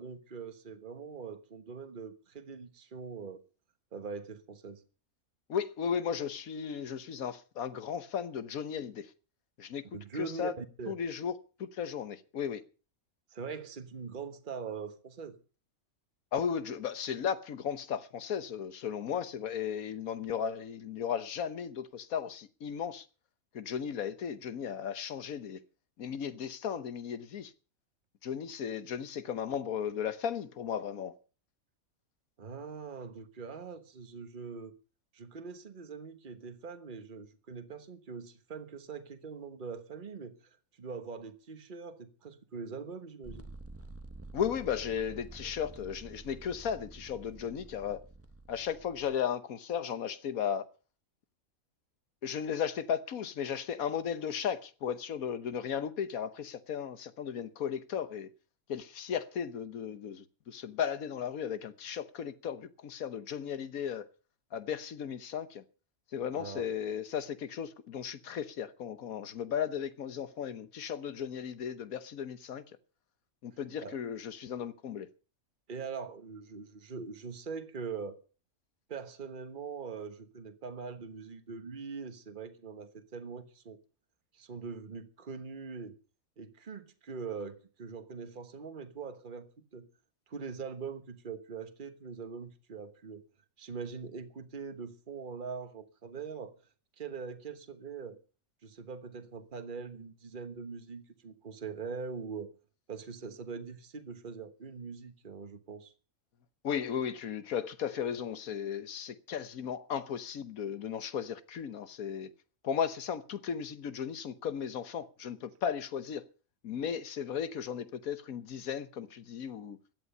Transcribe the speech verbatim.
Donc, heu, c'est vraiment, heu, ton domaine de prédilection, heu, la variété française? Oui, oui, oui, moi je suis, je suis un, un grand fan de Johnny Hallyday. Je De n'écoute que Johnny ça tous Hallyday. les jours, toute la journée. Oui, oui. C'est vrai que c'est une grande star, heu, française. Ah oui, oui, je- bah, c'est la plus grande star française, euh, selon moi, c'est vrai. Et il n'en y aura, il n'y aura jamais d'autre star aussi immense que Johnny l'a été. Johnny a, a changé des, des milliers de destins, des milliers de vies. Johnny, c'est, Johnny, c'est comme un membre de la famille pour moi, vraiment. Ah, donc, heu, ah, c'est je je je connaissais des amis qui étaient fans, mais je je connais personne qui est aussi fan que ça. Quelqu'un de membre de la famille, mais tu dois avoir des t-shirts et presque tous les albums, j'imagine? Oui, oui, bah j'ai des t-shirts. euh, Je n'ai je n'ai que ça, des t-shirts de Johnny, car euh, à chaque fois que j'allais à un concert, j'en achetais bah je ne les achetais pas tous, mais j'achetais un modèle de chaque pour être sûr de, de ne rien louper, car après certains, certains deviennent collector et quelle fierté de, de, de, de se balader dans la rue avec un t-shirt collector du concert de Johnny Hallyday euh, à Bercy deux mille cinq. C'est vraiment, Ah, c'est, ça c'est quelque chose dont je suis très fier. Quand, quand je me balade avec mes enfants et mon t-shirt de Johnny Hallyday de Bercy deux mille cinq, on peut dire ouais. que je suis un homme comblé. Et alors, je je je je sais que personnellement, heu, je connais pas mal de musique de lui et c'est vrai qu'il en a fait tellement qui sont qui sont devenus connus et et cultes que, heu, que que j'en connais forcément. Mais toi, à travers toutes tous les albums que tu as pu acheter, tous les albums que tu as pu, heu, j'imagine, écouter de fond en large, en travers, quel, heu, quel serait, heu, je sais pas, peut-être un panel d'une dizaine de musiques que tu me conseillerais ou, heu, parce que ça ça doit être difficile de choisir une musique, hein, je pense. Oui, oui, oui, tu, tu as tout à fait raison. C'est, c'est quasiment impossible de, de n'en choisir qu'une, hein. C'est, pour moi, c'est simple. Toutes les musiques de Johnny sont comme mes enfants. Je ne peux pas les choisir. Mais c'est vrai que j'en ai peut-être une dizaine, comme tu dis, ou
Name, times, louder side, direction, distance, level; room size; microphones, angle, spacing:
voice 1, 0.0-3.4 3.9-4.8 9.9-11.0 13.3-15.4 32.4-34.7 35.1-40.3 40.8-43.5 66.3-66.6 73.8-74.0 75.7-78.2 78.9-83.8 84.3-86.0 86.4-89.9 90.3-93.2 93.6-96.5 97.0-98.2 98.6-102.5 102.9-105.9, right 5 dB, 35° right, 1.4 m, -42 dB
voice 2, 5.5-9.1 9.6-9.8 10.2-10.5 10.9-12.6 16.3-23.1 23.5-25.6 26.0-27.5 28.2-31.1 44.3-48.0 48.5-50.7 52.2-58.3 58.7-64.1 64.5-65.6 66.1-72.6 73.4-75.1 106.6-112.3 112.6-116.2 116.6-119.8, left 8 dB, 75° left, 1.5 m, -35 dB
sound 1, 43.2-49.2, right 2 dB, 15° right, 0.6 m, -49 dB
16.5 x 11.0 x 5.5 m
omnidirectional pair, 1.5 m